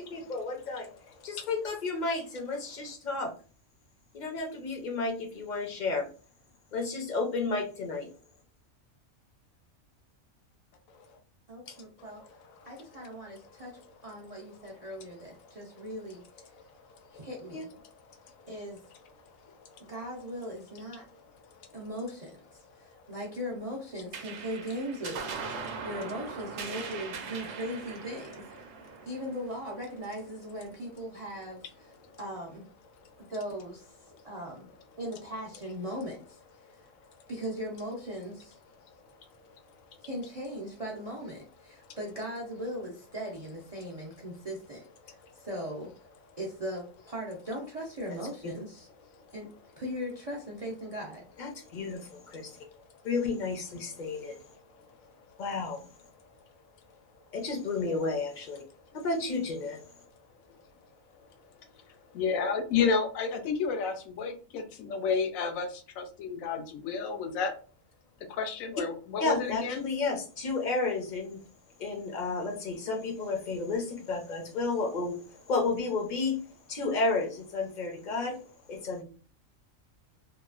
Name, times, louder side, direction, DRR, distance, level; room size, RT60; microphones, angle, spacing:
voice 1, 0.0-0.9 1.2-3.3 4.1-6.1 6.7-8.1 17.5-17.6 48.4-48.5 51.4-52.5 53.0-54.4 55.4-55.8 57.3-58.6 58.9-59.8 69.2-71.4 71.8-75.2 75.5-76.4 76.7-78.4 78.7-79.0, left 3 dB, 50° left, 1 dB, 0.6 m, -32 dB
voice 2, 0.9-1.9 2.3-2.9 10.9-11.2 11.7-21.3 21.6-21.7 22.0-23.2 23.5-24.8 25.2-25.7 26.3-26.4 26.7-27.3 27.7-30.5 31.8-32.2 33.0-33.5 34.0-34.2 34.6-34.7 35.1-36.4 37.7-38.6 39.4-39.5 40.0-41.5 42.1-42.2 42.7-43.6 44.8-46.8 47.6-48.0 48.3-48.5 49.0-49.4 49.7-50.0 50.4-50.6 51.0-51.2 53.2-54.3 55.3-55.4 56.2-56.3 57.8-57.9 58.9-59.0 61.3-61.4 61.9-67.5 68.3-69.9, left 5 dB, 85° left, 5 dB, 1.0 m, -38 dB
voice 3, 11.5-12.2 12.6-13.7 14.0-16.2 17.1-17.7 18.5-18.8 19.9-21.0 21.7-28.7 29.1-31.9 32.2-32.7 33.2-34.0 34.2-34.7 35.0-36.4 36.7-36.8 37.3-38.6 40.0-44.8 45.1-45.9 46.4-48.9 49.3-49.5 49.8-51.2, equal, 50° right, -2 dB, 0.4 m, -39 dB
sound 1, 24.1-30.9, right 5 dB, 65° right, 0.8 m, -41 dB
2.8 x 2.3 x 2.4 m, 0.39 s
omnidirectional pair, 1.4 m